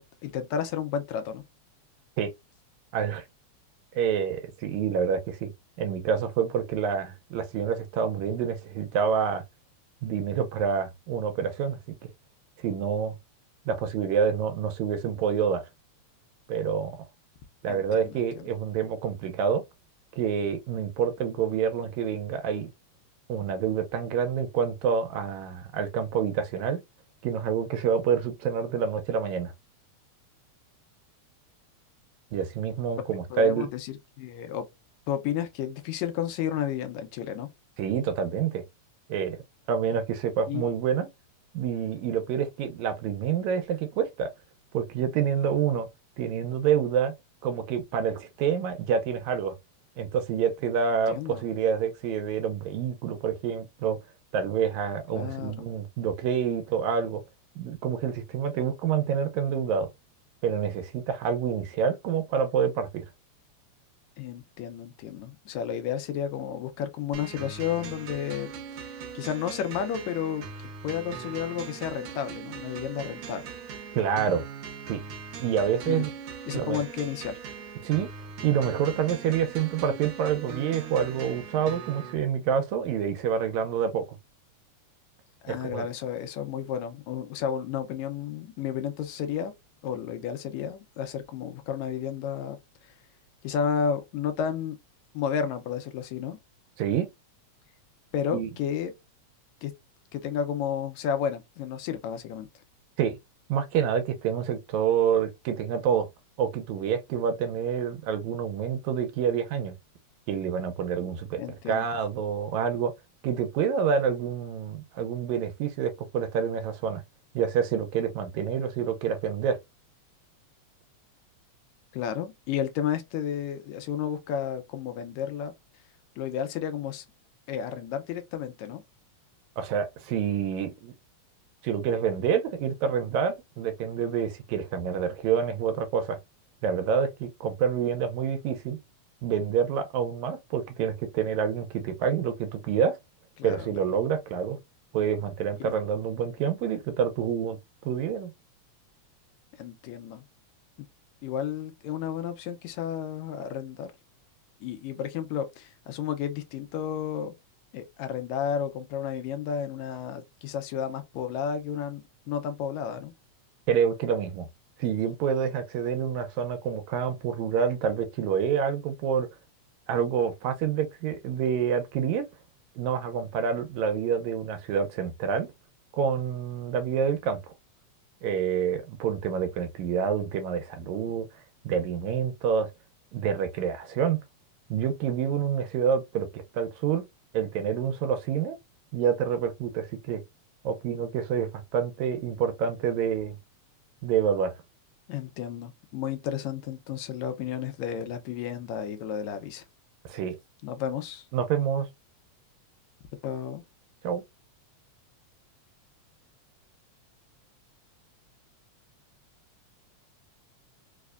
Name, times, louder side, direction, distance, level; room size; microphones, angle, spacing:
voice 1, 0.0-1.4 17.7-18.5 33.3-34.7 35.1-37.5 40.5-40.7 51.1-51.4 55.1-55.5 64.2-68.5 68.8-70.5 70.8-73.5 75.8-76.1 76.5-77.4 85.4-89.5 89.8-92.6 93.4-94.8 95.1-96.4 98.1-98.9 99.6-99.7 100.1-102.5 111.4-111.8 121.9-125.5 126.2-127.0 127.5-128.8 143.4-143.7 145.6-145.7 149.6-150.2 151.2-153.9 154.6-157.3 157.7-162.0 162.3-163.1 195.1-199.6 200.6-201.2 203.2-203.6, left 8 dB, 80° left, 1.9 m, -32 dB
voice 2, 2.9-3.2 4.0-5.5 5.8-9.4 10.0-11.8 12.6-13.2 13.7-15.7 16.5-17.1 17.6-19.6 20.2-22.7 23.3-26.8 27.2-29.5 32.3-33.7 37.8-38.6 39.1-39.4 39.7-41.1 41.5-44.3 44.7-45.9 46.2-47.1 47.4-49.6 50.0-54.0 54.3-57.2 57.6-59.9 60.4-63.0 73.9-74.5 74.9-75.0 75.4-76.1 76.5-76.8 77.8-78.1 78.4-84.2 85.5-85.9 96.8-97.1 98.3-98.5 103.0-103.2 103.5-106.1 106.4-109.8 110.3-112.9 113.2-117.0 117.4-119.6 129.6-130.9 131.6-136.2 136.6-138.8 139.2-143.0 143.4-144.6 144.9-147.6 147.9-148.3 163.7-164.5 164.8-169.3 169.9-172.3 172.8-175.5 175.9-177.4 178.2-181.3 181.6-182.7 183.1-184.2 184.7-187.1 187.3-188.6 188.9-190.2 190.6-193.4 194.0-194.5 200.1-200.4 201.3-201.9 204.0-204.2, right 7 dB, 85° right, 2.0 m, -27 dB
sound 1, 67.1-82.1, right 6 dB, 65° right, 1.8 m, -40 dB
4.8 x 2.1 x 2.4 m
omnidirectional pair, 3.4 m